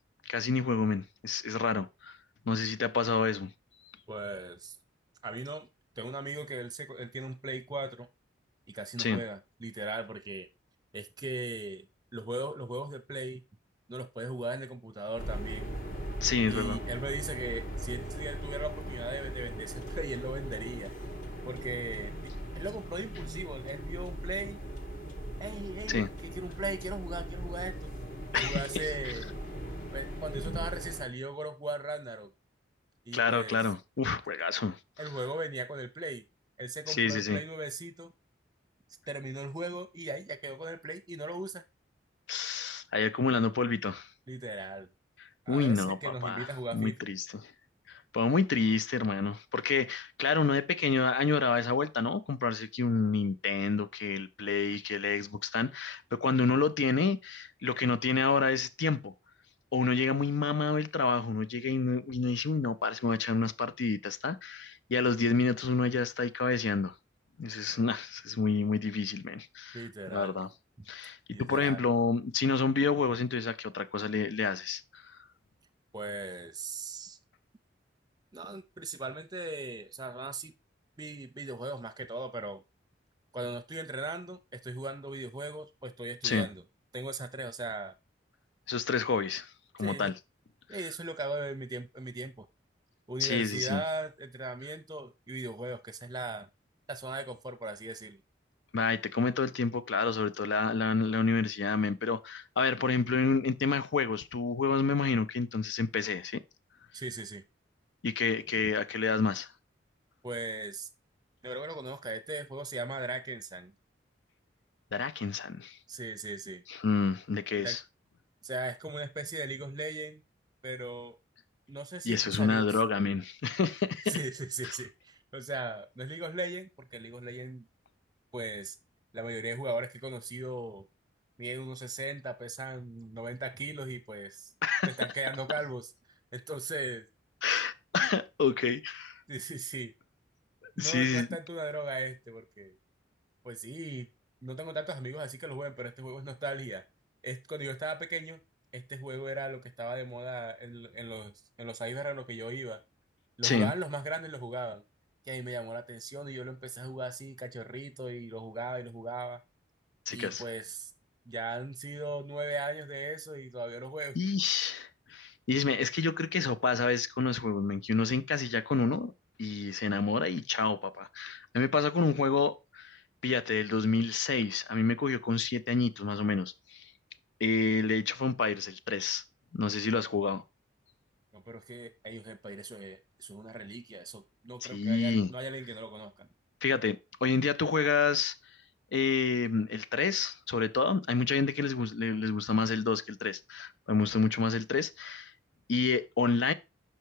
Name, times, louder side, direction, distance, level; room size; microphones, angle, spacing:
voice 1, 0.3-2.1 2.5-3.5 9.0-9.2 16.2-16.8 25.9-26.1 28.3-28.6 33.1-34.8 36.9-37.4 42.3-44.1 45.5-47.5 47.9-59.1 59.7-66.9 67.4-69.8 70.1-70.5 70.9-75.0 86.2-86.5 88.7-89.5 89.7-90.1 93.2-93.8 98.7-106.4 108.0-109.5 114.9-115.8 116.7-117.8 122.0-124.1 124.6-124.7 134.6-134.9 137.4-139.1 140.8-141.3 153.4-153.7 160.1-160.4 164.2-169.1 169.4-173.0 173.2-176.5 177.4-179.2 179.5-180.4 184.6-185.3 186.6-188.3 188.9-195.3 195.7-196.5, left 5 dB, 80° left, 0.5 m, -29 dB
voice 2, 4.1-4.8 5.2-5.7 6.0-8.1 8.7-10.5 10.9-11.9 12.1-13.4 13.9-15.7 16.5-20.9 21.4-22.1 22.5-24.6 25.4-27.9 28.3-29.4 29.9-32.3 33.1-33.6 35.0-36.2 36.6-38.1 39.1-41.6 44.3-44.9 45.5-47.0 69.7-70.4 71.3-71.8 75.9-77.2 78.3-80.5 81.0-82.6 83.3-86.6 86.9-87.9 89.8-90.1 90.7-92.5 93.1-96.5 96.9-98.2 106.9-107.4 110.2-110.9 111.4-113.7 115.9-116.6 117.6-117.8 118.4-120.2 120.6-121.2 121.7-122.7 124.0-127.7 128.3-128.8 129.1-130.9 131.4-134.5 134.8-135.9 136.3-137.0 139.3-139.9 140.8-142.8 143.4-144.1 144.4-146.8 147.2-148.4 148.7-152.8 153.4-154.8 155.3-159.4 160.1-160.9 161.3-164.2 181.3-186.3, right 2 dB, 20° right, 0.6 m, -38 dB
sound 1, 15.2-31.1, equal, 45° left, 1.4 m, -39 dB
5.7 x 5.6 x 4.7 m
head